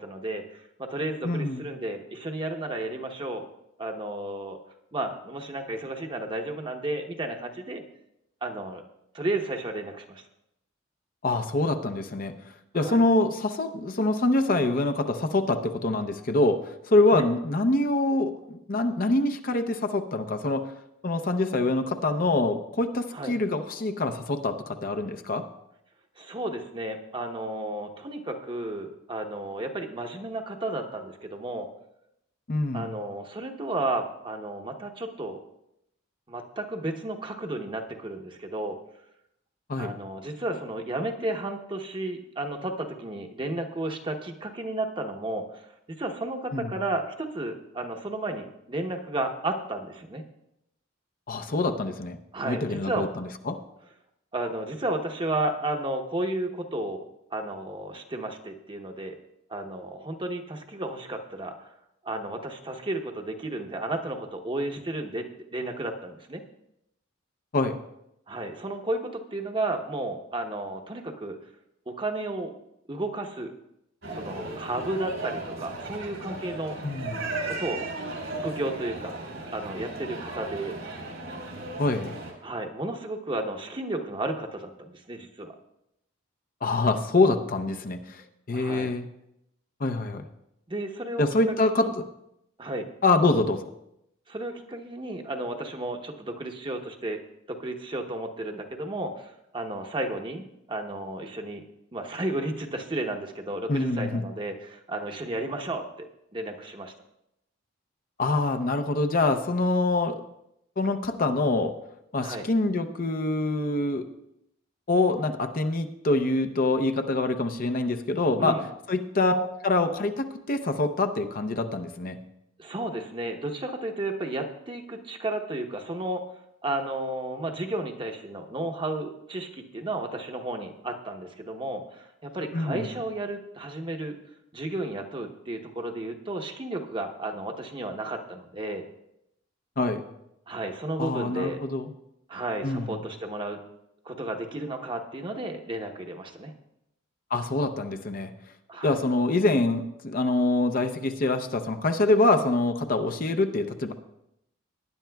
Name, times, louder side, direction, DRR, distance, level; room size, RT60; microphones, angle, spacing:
voice 1, 0.0-3.4 3.8-4.6 4.9-7.8 8.4-8.8 9.1-10.2 12.7-13.0 17.1-17.2 23.1-23.3 26.2-31.7 32.7-35.4 36.3-38.8 39.8-50.2 52.3-53.1 54.3-57.0 57.3-59.2 59.5-61.7 62.0-65.3 65.5-66.4 68.3-71.4 71.9-72.5 72.9-73.5 74.1-76.8 77.4-77.9 78.3-79.2 79.5-80.7 82.4-85.6 88.5-89.0 90.7-91.2 91.6-91.9 92.6-92.9 94.3-97.2 97.5-101.6 101.9-106.1 106.3-106.9 112.2-112.4 118.4-118.6 122.6-126.3 126.6-134.2 134.5-138.8 140.5-141.6 142.3-143.6 144.0-146.5 148.7-149.0, right 2 dB, 25° right, 4 dB, 0.9 m, -33 dB
voice 2, 1.2-1.7 11.2-12.3 12.7-20.6 21.0-25.5 32.5-32.9 39.7-39.9 46.5-46.7 51.3-52.2 52.4-53.6 67.5-67.8 76.8-77.3 81.8-82.2 86.6-88.2 88.5-89.1 89.8-90.2 91.2-92.0 93.0-93.7 103.7-104.2 108.2-110.2 110.8-111.7 112.1-114.0 114.9-118.6 118.9-122.2 132.5-132.9 139.8-140.0 141.0-141.9 142.6-143.0 147.3-148.3 148.8-153.9, left 2 dB, 45° left, 7 dB, 0.6 m, -25 dB
sound 1, 74.0-82.3, right 2 dB, 80° right, 3.1 m, -36 dB
19.0 x 10.5 x 2.3 m, 0.80 s
head